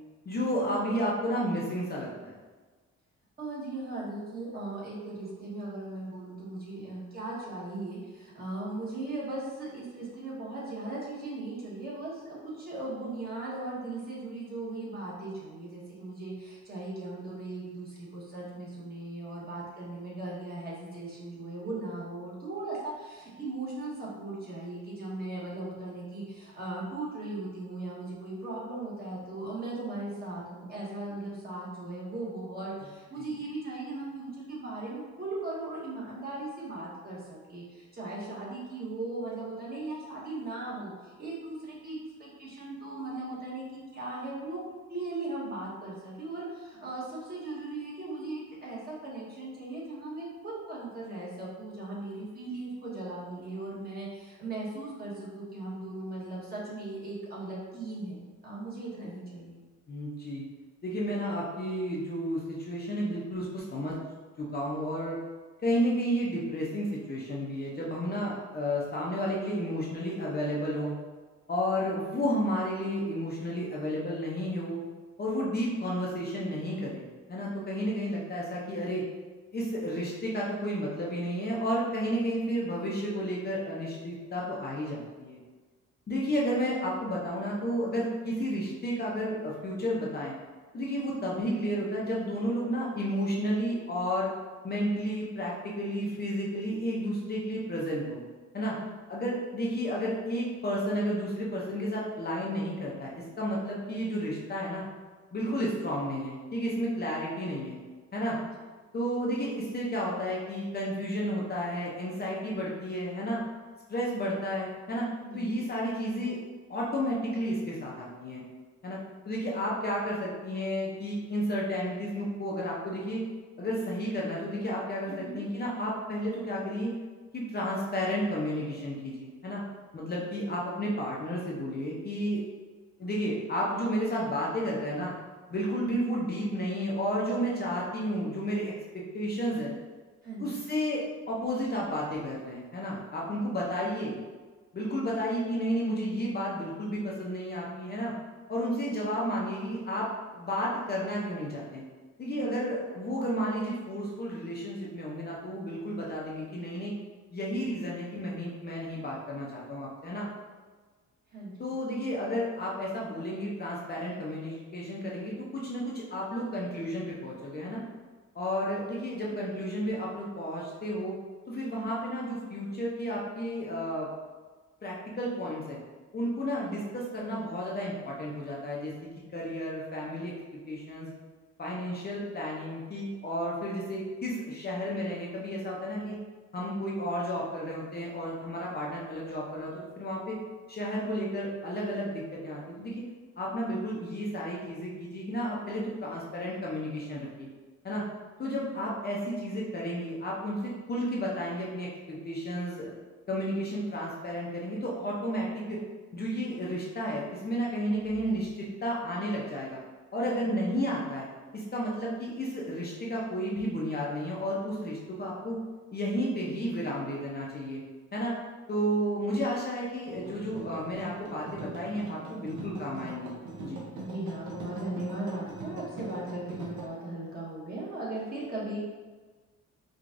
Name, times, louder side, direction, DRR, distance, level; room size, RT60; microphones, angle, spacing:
voice 1, 0.3-2.3 33.2-33.3 59.9-60.4 60.8-64.0 64.4-65.2 65.6-70.9 71.5-74.8 75.2-79.1 79.5-85.4 86.1-90.3 90.7-94.3 94.6-98.2 98.5-98.8 99.1-104.9 105.3-107.8 108.1-108.4 108.9-113.4 113.9-115.1 115.3-116.4 116.7-118.4 118.8-119.0 119.2-123.2 123.6-126.9 127.3-129.6 129.9-132.4 133.0-135.1 135.5-139.7 140.4-144.2 144.7-148.1 148.5-151.8 152.2-156.9 157.3-160.3 161.6-167.8 168.3-171.2 171.5-174.1 174.8-175.8 176.1-180.3 180.7-181.1 181.6-186.2 186.5-190.4 190.7-192.9 193.4-197.5 197.8-198.0 198.4-202.9 203.3-205.8 206.1-209.8 210.1-211.3 211.5-215.6 215.9-217.8 218.1-218.3 218.7-223.3 223.6-223.8, equal, 35° left, -4 dB, 0.6 m, -32 dB
voice 2, 3.4-44.6 44.9-59.6 91.1-91.2 98.6-98.9 108.3-108.5 115.2-115.6 125.0-125.4 140.2-140.5 152.3-152.7 161.3-161.7 210.4-210.5 224.0-228.8, right 2 dB, 30° right, -6 dB, 1.2 m, -38 dB
sound 1, 220.1-226.9, right 2 dB, 80° right, 0.8 m, -41 dB
4.7 x 2.4 x 2.5 m, 1.3 s
cardioid pair, 120°, 29 cm